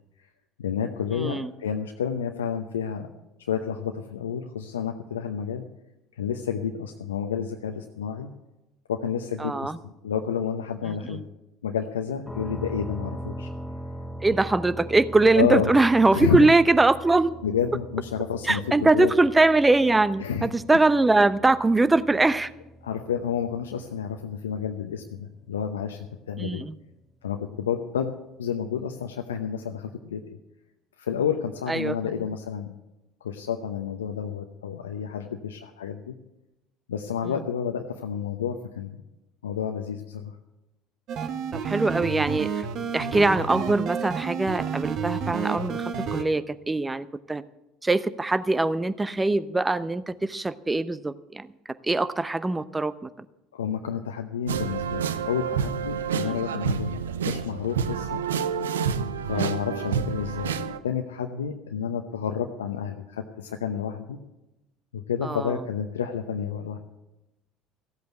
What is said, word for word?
لأن هي الكلية إمم. هي المشكلة إن هي فعلًا فيها شوية لخبطة في الأول، خصوصًا إن أنا كنت داخل مجال كان لسه جديد أصلًا، هو مجال الذكاء الاصطناعي، فهو كان لسه جديد آه. أصلًا، اللي هو كل ما أقول لحد إمم، أنا إمم. داخل مجال كذا يقول لي: "ده إيه ده؟ ما أعرفوش." إيه ده حضرتك؟ إيه الكلية اللي أنت بتقول آه. عليها؟ هو في كلية كده أصلًا؟ بجد ما كنتش أعرف أصلًا إن في أنت كلية هتدخل تعمل إيه يعني؟ هتشتغل بتاع كمبيوتر في الآخر؟ حرفيًا هُم ما كانوش أصلًا يعرفوا إن في مجال بالاسم ده، اللي هو معلش أنت بتعمل إيه؟ إمم. فأنا كنت ب بابذل مجهود أصلًا عشان أفهم الناس أنا دخلت كلية إيه. في الأول كان صعب إن أيوه أنا ألاقي له فاهماك. مثلًا كورسات عن الموضوع دوّة أو أي حد بيشرح الحاجات دي، بس مع الوقت إمم. بقى بدأت أفهم الموضوع، فكان الموضوع لذيذ بصراحة. طب حلو أوي، يعني احكِ لي عن أكبر مثلًا حاجة قابلتها فعلًا أول ما دخلت الكلية كانت إيه؟ يعني كنت شايف التحدي أو إن أنت خايف بقى إن أنت تفشل في إيه بالضبط يعني؟ كانت إيه أكتر حاجة موتّراك مثلًا؟ هُم كانوا تحديين بالنسبة لي، أول تحدي إن أنا داخل مجال مش معروف لسه، فما أعرفش أذاكر إزاي. تاني تحدي إن أنا اتغرّبت عن أهلي، خدت سكن لوحدي وكده، فده آه. كانت رحلة تانية بقى لوحدها.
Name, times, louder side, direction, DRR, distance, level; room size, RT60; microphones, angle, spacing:
voice 1, 0.6-3.1 3.4-5.6 6.2-8.3 8.9-11.2 11.6-13.5 15.3-15.7 16.1-16.4 17.4-19.1 20.2-20.5 22.8-26.6 27.2-30.2 31.0-32.7 33.2-36.2 36.9-39.0 39.4-40.4 53.5-58.2 59.2-64.2 64.9-66.8, left 8 dB, 85° left, 4 dB, 0.8 m, -30 dB
voice 2, 1.1-1.5 9.4-9.8 11.1-11.2 14.2-17.3 18.4-22.5 26.4-26.7 31.7-32.0 41.6-42.5 42.9-47.4 47.8-51.5 51.9-52.9 56.1-56.4 59.3-59.5 65.2-65.6, right 2 dB, 15° right, 14 dB, 0.8 m, -22 dB
sound 1, 12.3-26.0, right 1 dB, 10° left, 1.1 m, -41 dB
sound 2, 41.1-46.2, right 6 dB, 55° right, 1.3 m, -30 dB
sound 3, 54.5-60.8, right 7 dB, 80° right, 0.6 m, -28 dB
15.0 x 8.3 x 8.0 m, 0.94 s
hypercardioid pair, 65°, 0 cm